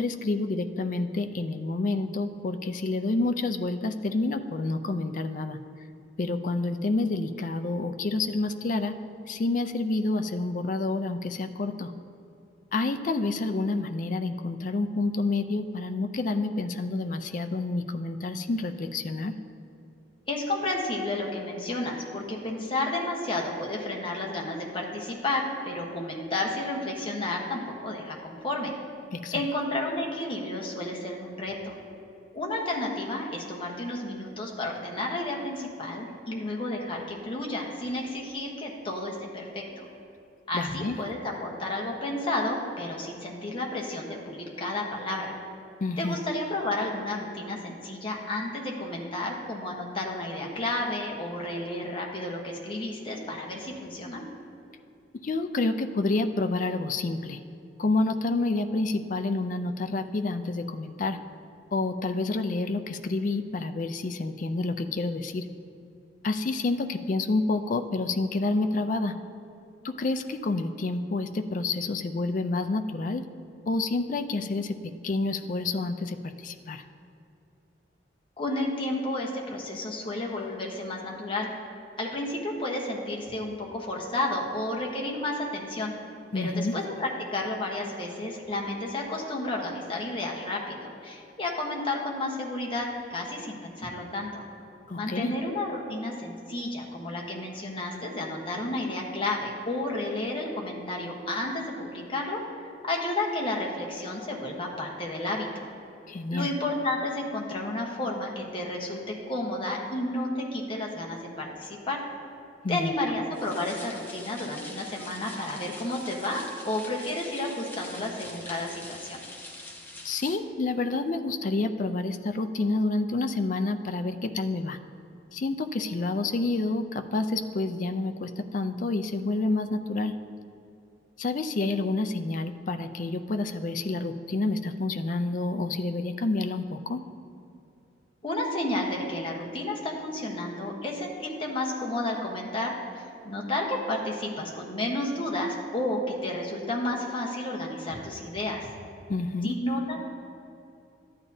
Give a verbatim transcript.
escribo directamente en el momento porque si le doy muchas vueltas termino por no comentar nada. Pero cuando el tema es delicado o quiero ser más clara, sí me ha servido hacer un borrador aunque sea corto. ¿Hay tal vez alguna manera de encontrar un punto medio para no quedarme pensando demasiado ni comentar sin reflexionar? Es comprensible lo que mencionas, porque pensar demasiado puede frenar las ganas de participar, pero comentar sin reflexionar tampoco deja conforme. Exacto. Encontrar un equilibrio suele ser un reto. Una alternativa es tomarte unos minutos para ordenar la idea principal y luego dejar que fluya, sin exigir que todo esté perfecto. Así Vale. puedes aportar algo pensado, pero sin sentir la presión de pulir cada palabra. ¿Te Ujú. gustaría probar alguna rutina sencilla antes de comentar, como anotar una idea clave o releer rápido lo que escribiste para ver si funciona? Yo creo que podría probar algo simple, como anotar una idea principal en una nota rápida antes de comentar, o tal vez releer lo que escribí para ver si se entiende lo que quiero decir. Así siento que pienso un poco, pero sin quedarme trabada. ¿Tú crees que con el tiempo este proceso se vuelve más natural o siempre hay que hacer ese pequeño esfuerzo antes de participar? Con el tiempo, este proceso suele volverse más natural. Al principio puede sentirse un poco forzado o requerir más atención, pero Ujú. después de practicarlo varias veces, la mente se acostumbra a organizar ideas rápido y a comentar con más seguridad, casi sin pensarlo tanto. Ok. Mantener una rutina sencilla como la que mencionaste de anotar una idea clave o releer el comentario antes de publicarlo ayuda a que la reflexión se vuelva parte del hábito. Lo Genial. importante es encontrar una forma que te resulte cómoda y no te quite las ganas de participar. ¿Te Bien. animarías a probar esta rutina durante una semana para ver cómo te va o prefieres ir ajustándola según cada situación? Sí, la verdad me gustaría probar esta rutina durante una semana para ver qué tal me va. Siento que si lo hago seguido, capaz después ya no me cuesta tanto y se vuelve más natural. ¿Sabes si hay alguna señal para que yo pueda saber si la rutina me está funcionando o si debería cambiarla un poco? Una señal de que la rutina está funcionando es sentirte más cómoda al comentar, notar que participas con menos dudas o que te resulta más fácil organizar tus ideas. Ujú. Si notas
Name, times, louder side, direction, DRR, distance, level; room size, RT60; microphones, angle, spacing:
voice 1, 0.0-5.6 6.2-8.9 9.3-11.9 12.7-19.3 29.1-29.3 40.5-41.0 45.8-46.2 55.2-57.4 57.8-61.2 61.7-65.4 66.2-69.1 69.8-73.3 73.7-76.8 86.3-86.7 94.9-95.3 106.1-106.5 112.6-112.9 120.0-124.8 125.3-130.1 131.2-137.0 149.1-149.6, left 3 dB, 45° left, 8 dB, 0.4 m, -28 dB
voice 2, 20.3-28.7 29.3-31.7 32.3-39.9 40.5-45.3 46.0-54.2 78.4-81.5 82.0-85.9 86.3-94.4 94.9-102.4 102.8-105.7 106.3-112.0 112.7-119.2 138.2-148.7 149.4-150.1, left 2 dB, 30° left, -1 dB, 1.1 m, -31 dB
sound 1, 113.3-120.4, left 1 dB, 10° left, 0.8 m, -44 dB
13.0 x 8.8 x 2.7 m, 2.7 s
head